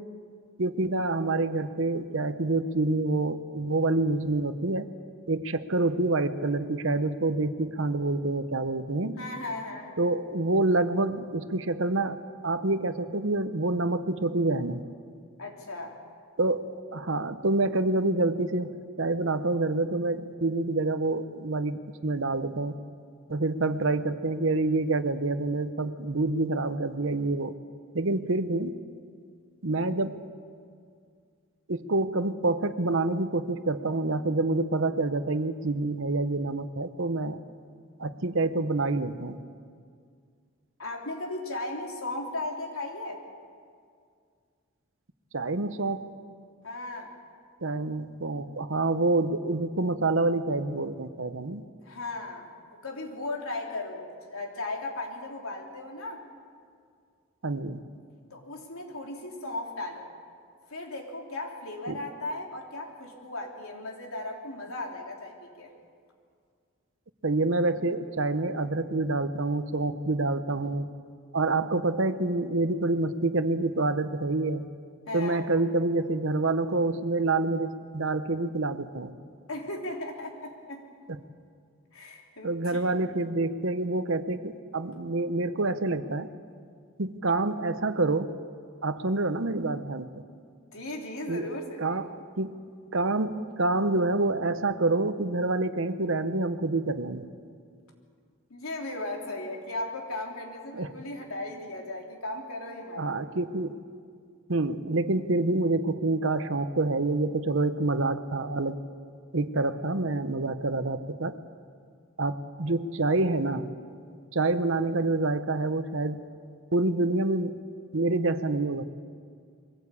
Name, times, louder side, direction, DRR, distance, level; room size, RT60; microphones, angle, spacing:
voice 1, 0.6-4.9 5.3-9.2 10.0-14.8 16.4-22.8 23.3-27.5 27.9-28.8 29.6-30.2 31.7-37.4 38.0-39.4 45.3-46.1 47.6-51.6 57.4-57.8 61.9-62.0 67.2-70.9 71.3-74.7 75.1-79.1 81.1-81.2 82.4-86.3 87.0-88.3 88.8-90.1 91.3-91.4 91.8-92.1 92.4-92.5 92.9-97.3 100.7-100.9 102.9-103.8 104.5-108.8 109.3-111.4 112.2-113.7 114.3-116.2 116.7-117.6 117.9-118.8, right 2 dB, 65° right, 11 dB, 0.9 m, -27 dB
voice 2, 9.2-10.0 15.4-16.0 40.8-43.2 46.6-47.1 51.8-56.2 58.3-60.1 60.7-65.7 75.1-75.4 79.5-80.8 81.9-82.9 90.7-92.1 98.5-103.0, left 2 dB, 80° left, 1 dB, 3.3 m, -36 dB
23.0 x 17.0 x 8.4 m, 2.2 s
head